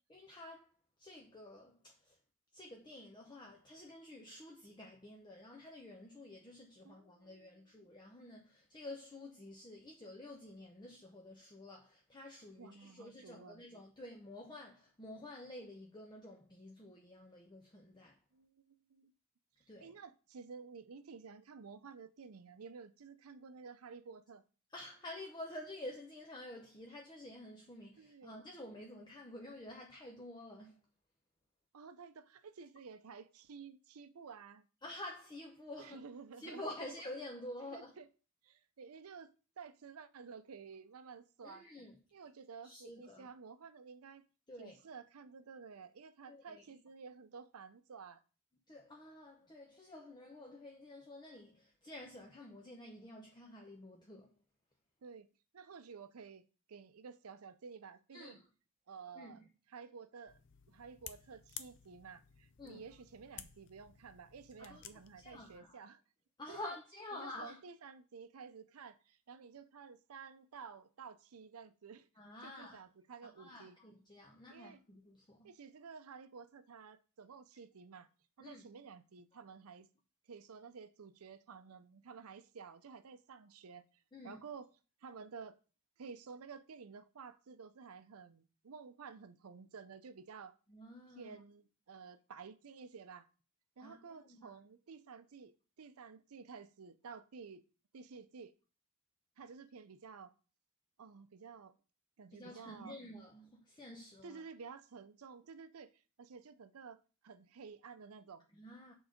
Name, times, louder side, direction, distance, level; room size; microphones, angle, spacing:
voice 1, 0.1-0.7 1.0-2.2 2.5-18.2 19.7-19.9 24.7-30.8 34.8-36.0 36.4-37.9 41.4-42.0 42.6-43.3 44.5-44.8 46.3-46.6 48.7-54.3 58.1-58.4 59.2-59.4 62.6-62.8 64.6-64.8 65.2-65.8 66.4-67.6 72.2-72.8 73.4-75.5 78.4-78.7 84.1-84.4 90.7-91.4 93.8-94.5 102.4-104.4 108.5-108.9, left 1 dB, 20° left, 0.7 m, -50 dB
voice 2, 6.8-7.9 12.6-13.6 18.3-19.1 19.8-24.4 28.0-28.4 31.7-34.6 35.8-36.9 37.7-38.1 38.4-39.3 39.6-41.7 42.1-44.2 44.6-48.2 55.0-55.3 55.5-56.4 56.7-58.4 58.9-60.4 60.7-66.0 66.5-66.7 67.1-72.1 72.4-73.8 74.5-74.8 75.4-78.1 78.4-79.9 80.3-84.7 85.0-85.6 86.0-90.6 91.1-93.3 93.8-97.6 97.9-98.5 99.4-100.3 101.0-101.7 102.2-103.0 104.2-108.5, right 5 dB, 80° right, 0.5 m, -52 dB
sound 1, 60.3-65.6, left 10 dB, 60° left, 0.5 m, -54 dB
7.2 x 3.9 x 5.1 m
head